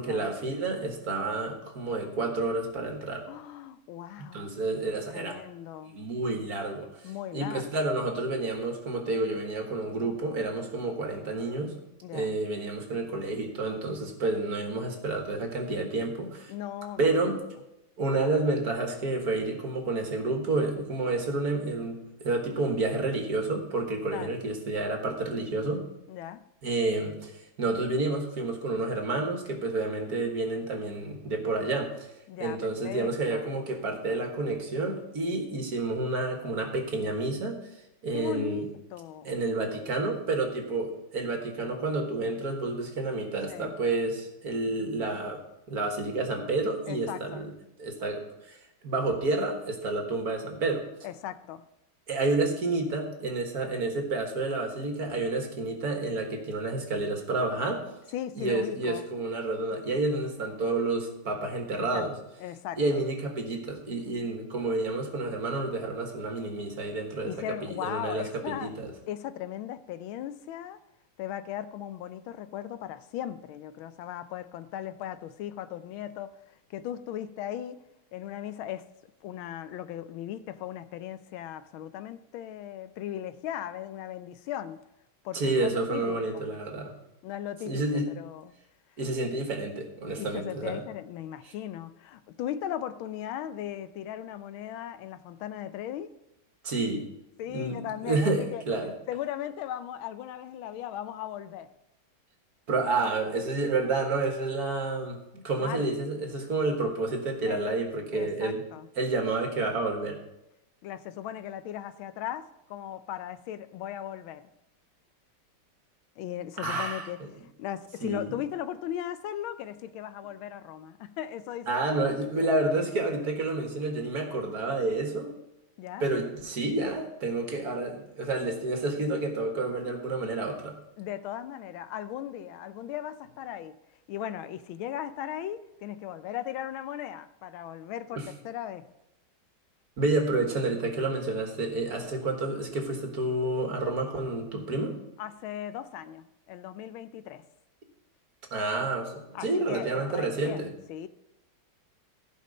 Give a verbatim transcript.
que la fila estaba como de cuatro horas para entrar. Wow, Entonces era, era tremendo, muy largo. muy Y pues claro, largo. nosotros veníamos, como te digo, yo venía con un grupo, éramos como cuarenta niños, Ya. eh, veníamos con el colegio y todo, entonces pues no íbamos a esperar toda esa cantidad de tiempo. No, Pero sí. una de las ventajas que fue ir como con ese grupo, eh, como eso era, una- era un- era tipo un viaje religioso, porque el colegio en el Claro. que yo estudiaba era parte religioso. Ya. eh, Nosotros vinimos, fuimos con unos hermanos que pues obviamente vienen también de por allá. Ya, Entonces digamos que había perfecto. como que parte de la conexión y hicimos una, como una pequeña misa Qué en, bonito. en el Vaticano, pero tipo, el Vaticano cuando tú entras, vos ves que en la mitad está Sí, pues el- la, la Basílica de San Pedro y está, exacto, el- está bajo tierra, está la tumba de San Pedro. exacto. Eh, Hay una esquinita en esa, en ese pedazo de la basílica, hay una esquinita en la que tiene unas escaleras para bajar Sí, sí y lo es, y es como ubico. una redonda. Y ahí es donde están todos los papas enterrados. Ya, Y hay exacto. mini capillitas. Y, y como veníamos con los hermanos, nos dejaron hacer una mini misa ahí dentro de esa Hicieron, capilla, en una de wow, las esa, capillitas. esa tremenda experiencia te va a quedar como un bonito recuerdo para siempre, yo creo. O sea, vas a poder contar después a tus hijos, a tus nietos, que tú estuviste ahí en una misa. Es una, lo que viviste fue una experiencia absolutamente privilegiada, una bendición, porque Sí, no es lo eso fue muy bonito, la típico, verdad. no es lo Y típico, se, pero y se siente diferente, y se honestamente. O sentía sea, diferente, me imagino. ¿Tuviste la oportunidad de tirar una moneda en la Fontana de Trevi? sí. Sí, yo Mm, también, así que claro. seguramente vamos, alguna vez en la vida vamos a volver. Pero, ah, eso sí es verdad, ¿no? Eso es la... ¿Cómo se Mal, dice? Eso es como el propósito de tirarla ahí, porque exacto. el, el llamado al que vas a volver. La- se supone que la tiras hacia atrás como para decir voy a volver. Y eh, se supone que Ah, las- si lo, tuviste la sí. oportunidad de hacerlo, quiere decir que vas a volver a Roma. Eso dice Ah, no, todo. yo- la verdad es que ahorita que lo menciono yo ni me acordaba de eso, ¿Ya? pero sí, ya, tengo que, ahora, o sea, el destino está escrito que tengo que volver de alguna manera a otra. De todas maneras, algún día, algún día vas a estar ahí. Y bueno, y si llegas a estar ahí, tienes que volver a tirar una moneda para volver por tercera vez. Ve y aprovechando ahorita que lo mencionaste, eh, ¿hace cuánto es que fuiste tú a Roma con tu primo? Hace dos años, el dos mil veintitrés. Ah, o sea, sí, Así que relativamente recién, reciente. sí.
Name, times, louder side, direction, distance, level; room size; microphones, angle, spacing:
voice 1, 0.0-3.3 4.2-5.4 5.9-7.0 7.3-11.7 12.1-16.5 17.0-17.4 18.0-25.9 26.6-32.1 32.4-37.6 38.0-38.7 39.2-45.4 45.7-47.5 47.8-48.6 48.8-50.8 52.1-57.8 58.4-62.1 62.8-67.3 67.6-68.9 85.3-86.9 87.7-88.1 89.0-90.8 96.6-97.0 97.5-98.9 102.7-108.6 109.0-110.2 116.6-117.3 118.0-118.3 121.7-125.3 126.0-130.8 138.2-138.3 140.0-144.9 148.5-150.7, right 2 dB, 50° right, 1.8 m, -29 dB
voice 2, 3.3-4.5 5.1-6.0 7.0-7.8 12.0-12.3 16.5-17.1 24.1-24.4 26.1-26.4 32.3-32.6 32.8-33.5 38.1-39.3 43.5-43.7 46.9-47.4 51.0-51.6 58.1-59.0 61.8-62.1 62.4-63.0 67.2-68.7 69.1-70.8 71.2-77.8 78.1-78.8 79.2-84.8 85.2-86.2 87.2-88.5 90.1-96.1 97.4-98.6 99.1-101.7 105.6-105.9 107.5-107.8 108.1-108.9 110.8-114.4 116.2-121.8 122.4-122.5 125.8-126.1 131.0-133.8 134.1-138.9 145.2-147.4 149.3-151.1, left 11 dB, 90° left, 1.4 m, -37 dB
15.0 x 5.3 x 5.3 m
omnidirectional pair, 2.2 m